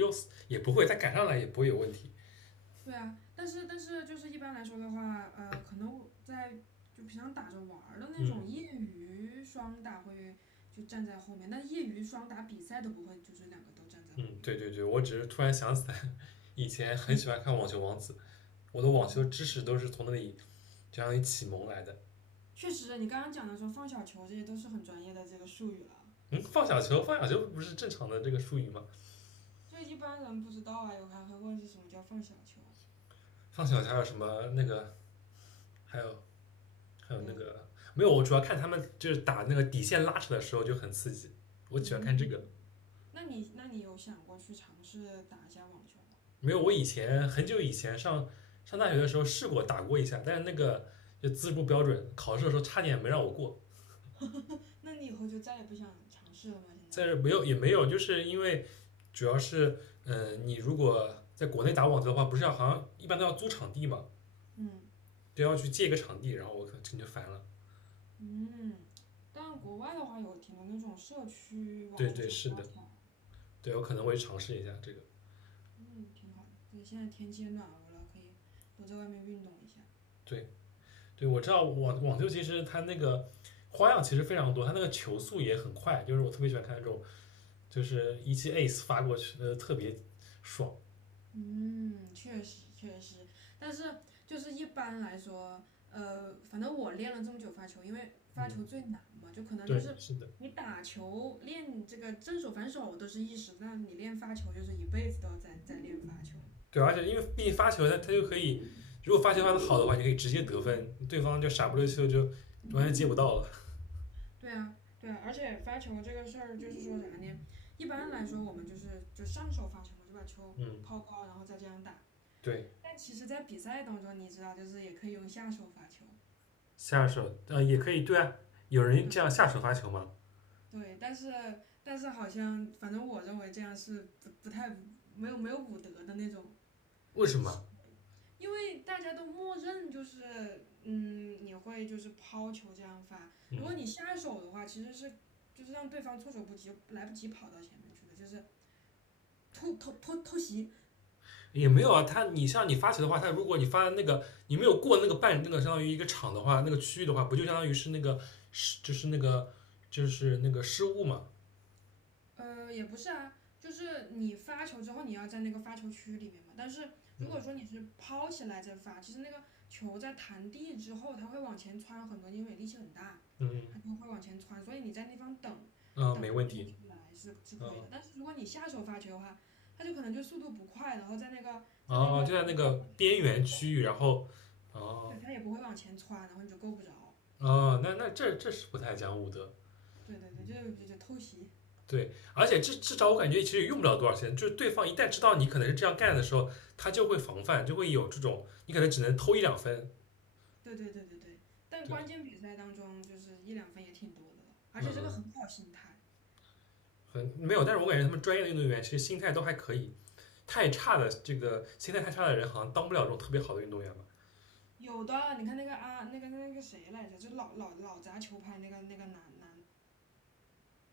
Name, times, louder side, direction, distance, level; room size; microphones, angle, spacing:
voice 1, 0.0-2.1 8.2-8.4 14.2-18.1 18.7-20.4 20.9-22.0 26.3-28.9 33.6-34.9 35.9-36.2 37.1-37.6 38.0-41.3 41.7-42.4 46.4-48.3 48.7-50.8 51.2-53.5 57.0-58.8 59.1-64.1 65.4-67.4 72.0-72.7 73.6-75.0 80.3-80.5 81.2-87.2 87.7-90.0 90.4-90.8 98.4-98.5 99.7-100.3 106.7-108.7 109.0-112.4 112.7-113.6 120.6-120.8 122.4-122.7 126.8-128.4 128.7-130.1 137.1-137.6 143.5-143.7 151.3-159.5 159.9-161.3 167.2-167.3 173.4-173.7 176.0-176.7 177.6-177.8 181.9-184.3 184.7-185.1 187.4-189.5 190.4-190.5 191.9-199.9 204.8-205.1 207.1-209.9 210.5-214.0, left 6 dB, 70° left, 0.3 m, -31 dB
voice 2, 2.9-6.6 6.9-14.5 17.1-17.3 19.0-19.3 22.6-26.1 29.7-32.7 37.2-37.5 41.8-42.5 43.1-46.2 54.1-57.0 64.5-64.9 68.2-68.9 69.3-73.0 75.8-78.4 78.8-79.9 91.3-100.1 100.4-106.5 114.1-122.0 122.4-122.5 122.8-126.2 129.0-129.2 130.7-136.6 137.4-137.6 137.8-138.0 138.4-145.2 145.6-148.5 149.5-150.9 162.4-173.2 173.7-182.7 183.5-183.6 185.1-187.1 190.1-191.5 200.6-201.4 201.7-206.0 214.8-219.6, right 3 dB, 65° right, 0.5 m, -44 dB
sound 1, 104.3-106.6 107.0-109.0 109.3-114.3 115.2-116.2 116.6-117.6 117.9-119.9 120.2-120.4 120.9-121.0, equal, 5° left, 0.6 m, -43 dB
2.5 x 2.2 x 2.3 m
head